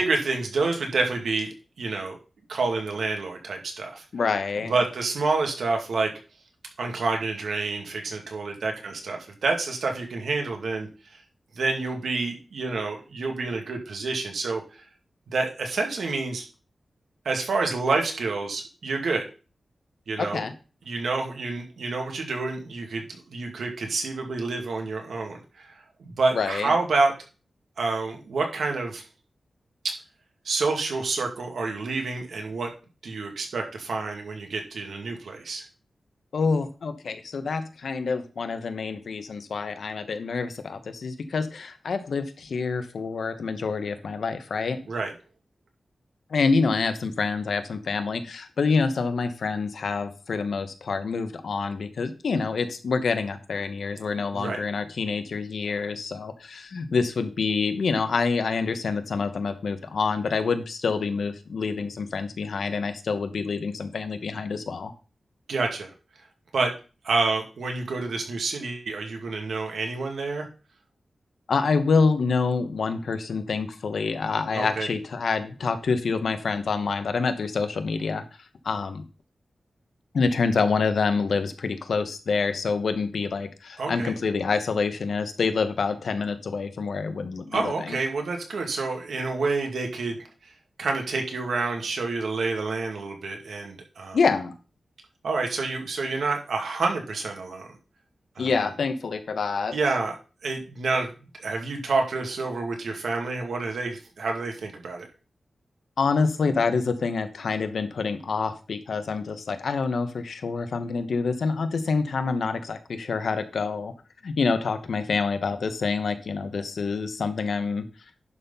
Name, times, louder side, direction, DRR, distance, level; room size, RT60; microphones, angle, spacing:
voice 1, 0.0-2.2 2.5-4.0 4.7-6.1 6.8-11.2 11.6-14.8 15.3-16.4 17.2-19.2 20.1-20.4 20.9-25.7 26.0-27.1 27.8-29.0 30.4-32.7 33.0-35.6 44.9-45.1 54.3-54.6 65.5-65.9 66.5-66.7 67.0-70.5 74.5-74.9 83.8-84.1 87.5-90.2 90.8-94.2 95.2-97.7 98.4-98.6 99.7-100.1 100.4-101.1 101.4-105.1, right 3 dB, 90° right, 2 dB, 2.1 m, -28 dB
voice 2, 4.1-4.7 20.2-20.5 26.3-26.7 36.3-44.8 46.3-64.9 71.5-78.2 78.6-79.0 80.1-88.0 94.1-94.5 98.4-99.8 106.0-113.9 114.2-117.9, left 4 dB, 75° left, 9 dB, 1.1 m, -27 dB
11.0 x 4.3 x 5.5 m, 0.34 s
wide cardioid pair, 120°, 0 cm